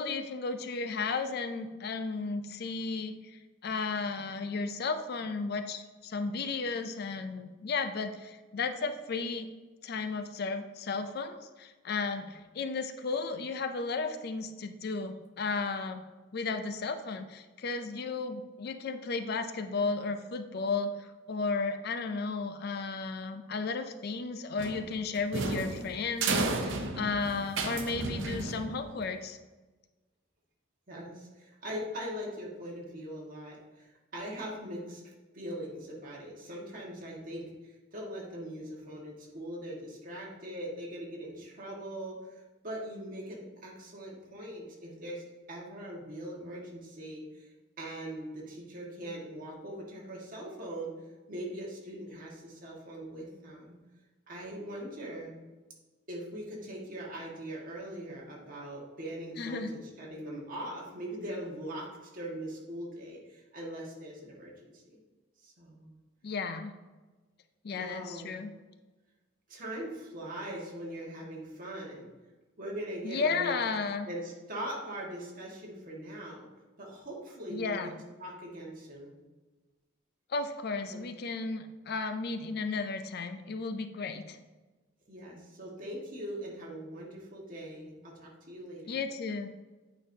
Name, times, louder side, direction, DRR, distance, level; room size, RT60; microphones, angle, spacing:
voice 1, 0.0-9.5 9.8-16.1 16.3-29.4 59.4-59.7 66.2-66.7 67.6-68.5 73.0-74.1 77.5-77.9 80.3-84.4 88.9-89.5, left 4 dB, 50° left, 8 dB, 0.4 m, -34 dB
sound 1, 24.6-29.0, right 3 dB, 65° right, 0.7 m, -33 dB
voice 2, 30.9-35.0 35.3-50.9 51.3-53.8 54.3-55.3 56.1-65.0 65.4-66.0 67.7-68.3 69.5-72.1 72.6-73.6 74.1-76.5 76.8-77.9 78.2-79.2 80.9-81.0 85.1-89.0, right 1 dB, 40° right, -3 dB, 1.6 m, -41 dB
8.7 x 5.2 x 2.7 m, 1.2 s
head